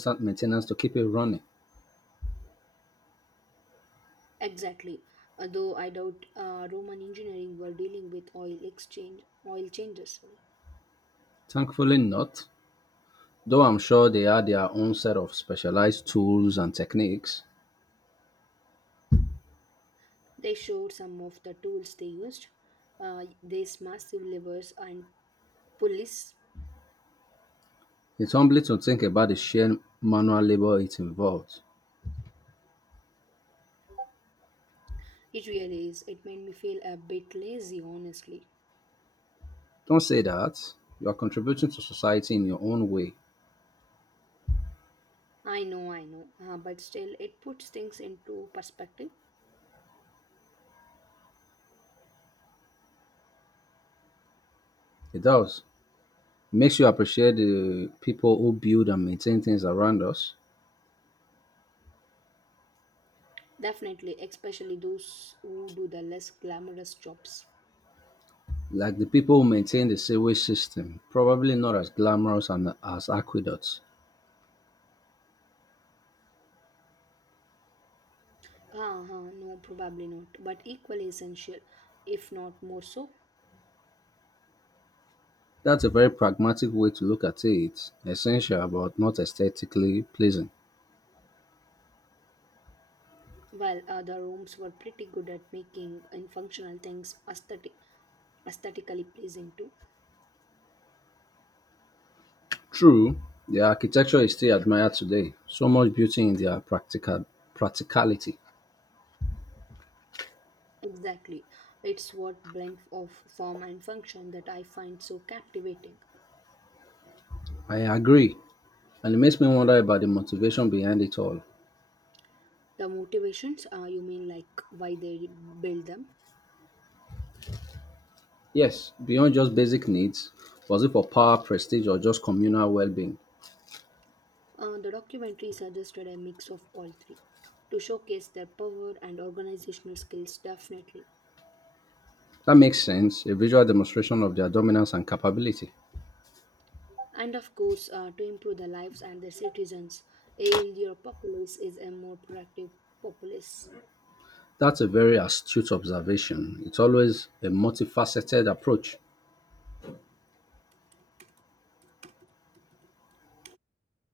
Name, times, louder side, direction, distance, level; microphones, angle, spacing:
voice 1, 0.0-1.4 11.5-12.4 13.5-17.4 19.1-19.3 28.2-31.6 39.9-40.7 41.0-43.1 55.1-55.6 56.5-60.3 68.7-73.8 85.6-90.5 102.7-103.2 103.5-107.2 107.6-108.4 110.1-110.3 117.7-118.4 119.0-121.4 127.4-127.6 128.5-133.2 133.7-133.8 142.5-145.7 150.5-150.6 154.6-159.0 159.8-160.0, left 2 dB, 20° left, 0.5 m, -23 dB
voice 2, 4.4-10.4 20.4-22.5 23.0-25.1 25.8-26.3 33.9-34.1 35.0-38.5 45.4-49.1 63.6-67.4 78.4-83.2 93.5-97.7 98.5-99.7 110.8-116.0 117.0-117.2 122.8-126.1 134.6-137.2 137.4-141.0 146.9-152.8 153.0-153.7 162.0-162.1 163.4-163.6, right 1 dB, 40° right, 4.5 m, -37 dB
head